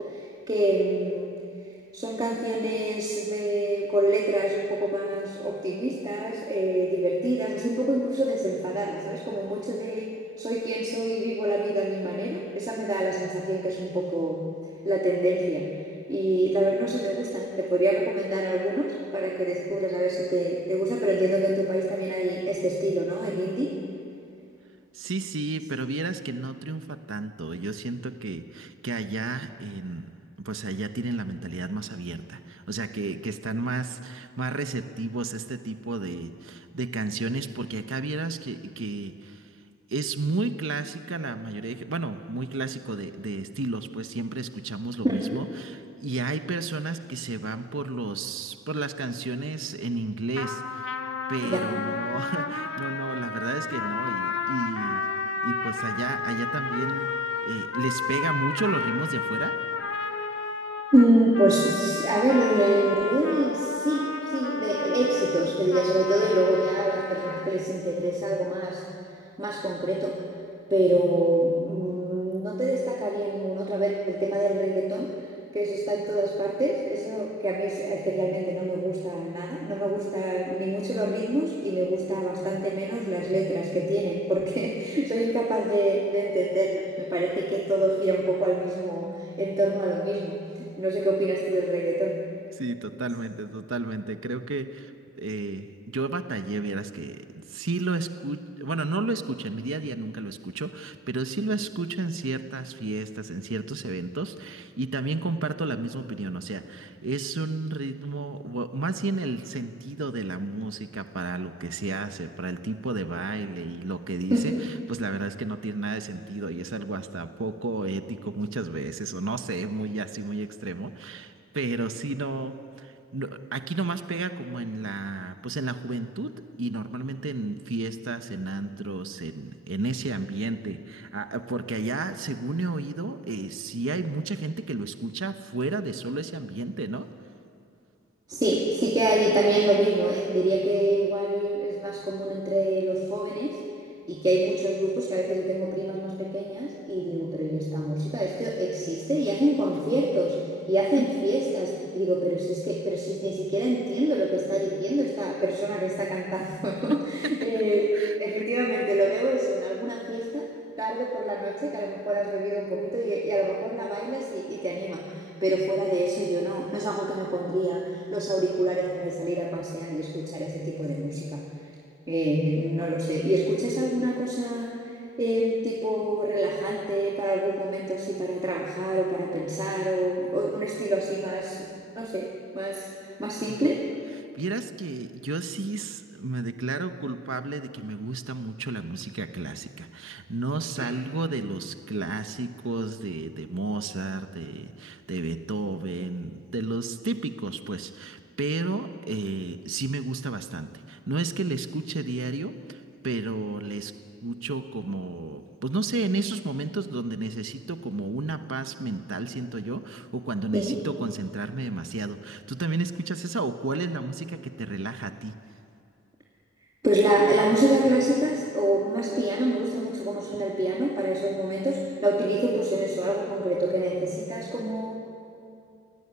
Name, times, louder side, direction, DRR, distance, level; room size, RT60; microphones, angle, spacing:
voice 1, 0.1-1.3 1.9-10.1 10.4-14.4 14.8-15.8 16.1-23.8 45.0-45.4 51.4-51.7 60.9-68.8 69.4-70.2 70.7-75.1 75.5-90.4 90.8-92.2 114.3-114.6 138.3-143.6 144.1-150.4 150.7-157.9 158.2-160.5 160.8-171.5 172.1-174.9 175.2-182.3 182.5-183.8 190.8-190.9 210.5-210.8 216.8-224.9, right 1 dB, 20° right, -2 dB, 2.5 m, -26 dB
voice 2, 24.9-30.1 30.4-39.5 39.9-50.9 51.3-55.1 55.4-57.1 57.4-59.5 92.5-137.1 151.0-151.1 157.2-157.3 157.9-158.5 183.5-183.6 184.2-203.9 204.2-215.3, right 3 dB, 90° right, 9 dB, 1.1 m, -32 dB
sound 1, 50.3-67.5, left 4 dB, 65° left, 1.8 m, -31 dB
29.0 x 19.5 x 9.7 m, 2.5 s
head